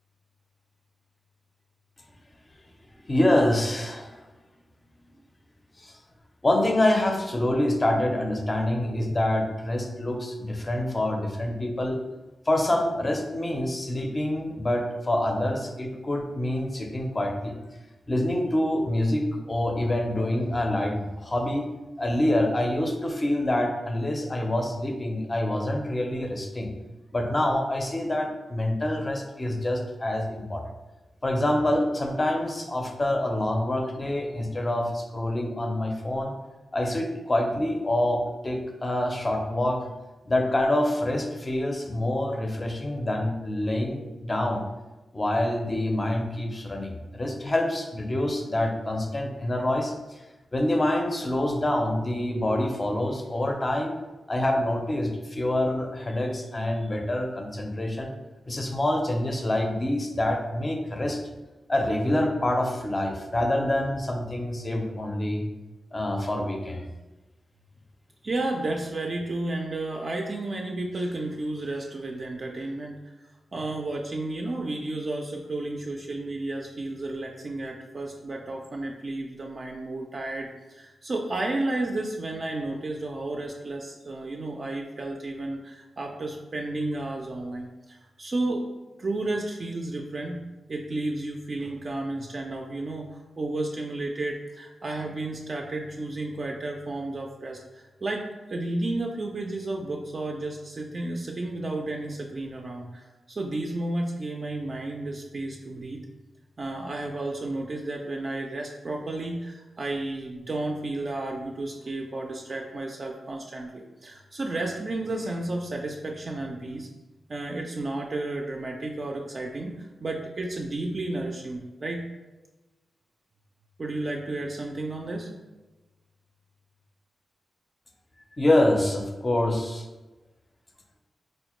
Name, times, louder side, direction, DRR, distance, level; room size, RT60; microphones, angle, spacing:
voice 1, 3.0-4.2 5.8-6.0 6.4-12.0 12.5-17.6 18.1-21.7 22.0-26.7 27.1-30.6 31.2-36.3 36.7-39.8 40.3-44.7 45.1-50.2 50.5-53.9 54.3-58.1 58.4-61.2 61.7-65.5 65.9-66.8 128.4-129.9, left 1 dB, 25° left, 3 dB, 0.4 m, -26 dB
voice 2, 68.2-88.6 89.0-90.4 90.7-98.2 98.5-106.0 106.6-116.9 117.3-122.0 123.8-125.3, right 2 dB, 40° right, 1 dB, 0.3 m, -32 dB
4.1 x 2.1 x 2.9 m, 1.1 s
wide cardioid pair, 95°, 0 cm